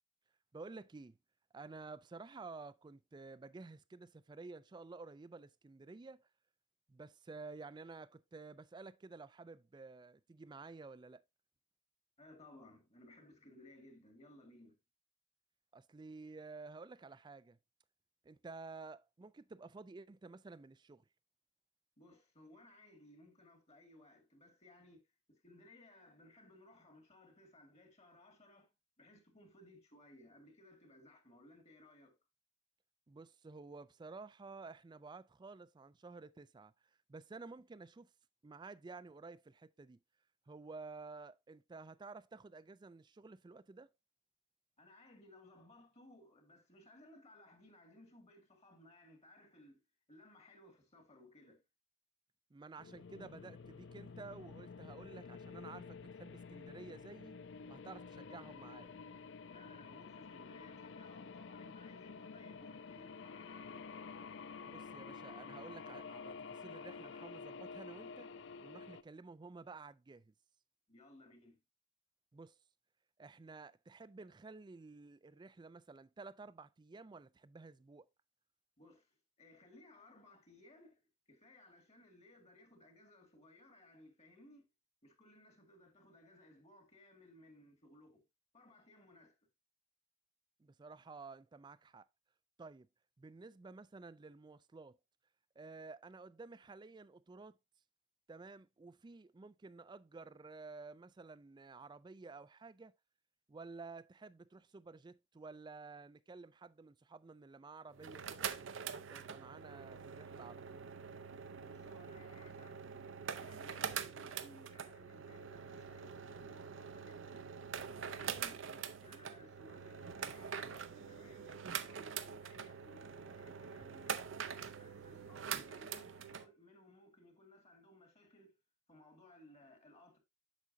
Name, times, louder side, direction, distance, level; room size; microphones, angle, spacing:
voice 1, 0.5-1.2 1.5-6.3 6.9-11.2 15.7-17.6 18.2-21.0 33.1-38.1 38.4-40.0 40.5-43.9 52.5-57.4 57.7-59.0 64.6-68.3 68.6-70.3 72.3-72.6 73.2-78.1 90.6-92.1 92.6-92.9 93.2-95.0 95.6-97.6 98.3-102.9 103.5-108.5 108.9-110.9 118.6-118.8 125.4-125.5, right 3 dB, 25° right, 0.3 m, -52 dB
voice 2, 12.2-14.8 22.0-25.0 25.3-28.7 29.0-32.2 44.8-51.6 59.5-64.0 70.9-71.6 78.8-79.1 79.4-81.0 81.3-84.7 85.0-88.2 88.5-89.4 111.6-112.9 113.3-117.5 118.0-118.6 119.0-124.2 124.7-128.6 128.9-130.2, left 1 dB, 35° left, 1.9 m, -61 dB
sound 1, 52.8-69.0, left 5 dB, 65° left, 0.4 m, -50 dB
sound 2, 107.9-126.4, right 7 dB, 80° right, 0.6 m, -44 dB
8.3 x 6.2 x 2.6 m
head